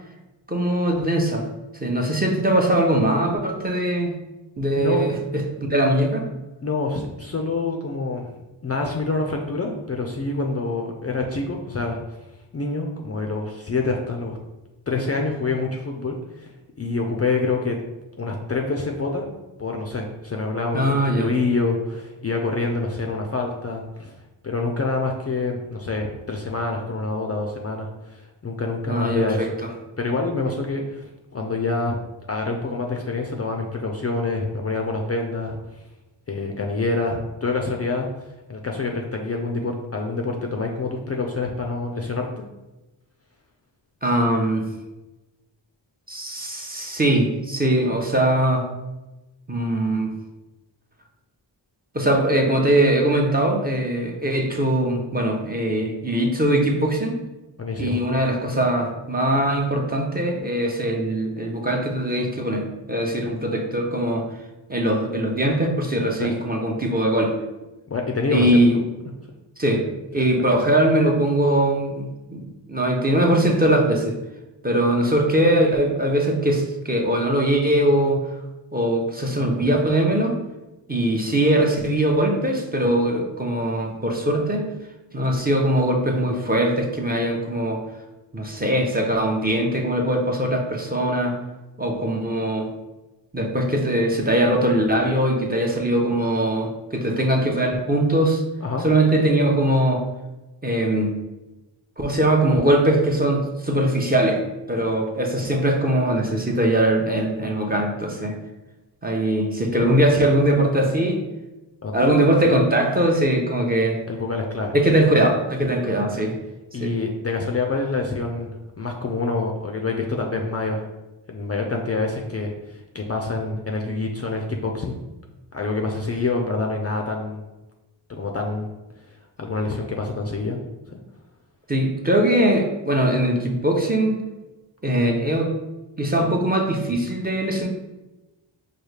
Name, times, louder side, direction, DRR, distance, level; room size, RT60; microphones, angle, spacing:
voice 1, 0.5-1.4 1.8-4.2 4.6-6.3 20.7-21.3 28.9-29.7 44.0-44.7 46.1-48.7 49.5-50.1 51.9-57.2 57.8-64.3 64.7-67.3 68.3-68.8 69.6-69.9 70.1-72.4 72.7-74.2 74.6-78.2 78.7-80.4 80.9-84.7 85.1-87.8 88.3-91.4 91.8-92.7 93.3-98.4 98.8-100.0 100.6-101.2 102.0-104.4 104.7-108.4 109.0-111.2 111.9-114.0 114.7-116.4 116.8-116.9 131.7-134.3 134.8-135.5 136.0-137.7, right 1 dB, 20° right, 1 dB, 0.6 m, -21 dB
voice 2, 6.6-8.3 8.6-12.0 12.5-14.4 14.9-16.5 16.8-17.8 18.2-19.3 19.6-24.2 24.4-29.5 30.0-31.0 31.3-32.0 32.3-35.6 36.3-42.5 57.6-58.0 66.2-66.3 67.9-68.5 98.6-98.9 111.8-112.5 114.1-114.8 116.7-118.5 118.8-120.8 121.3-125.0 125.5-127.4 128.1-128.7 129.1-130.6, left 3 dB, 35° left, 1 dB, 0.4 m, -26 dB
4.8 x 2.3 x 3.2 m, 1.1 s
wide cardioid pair, 70°, 47 cm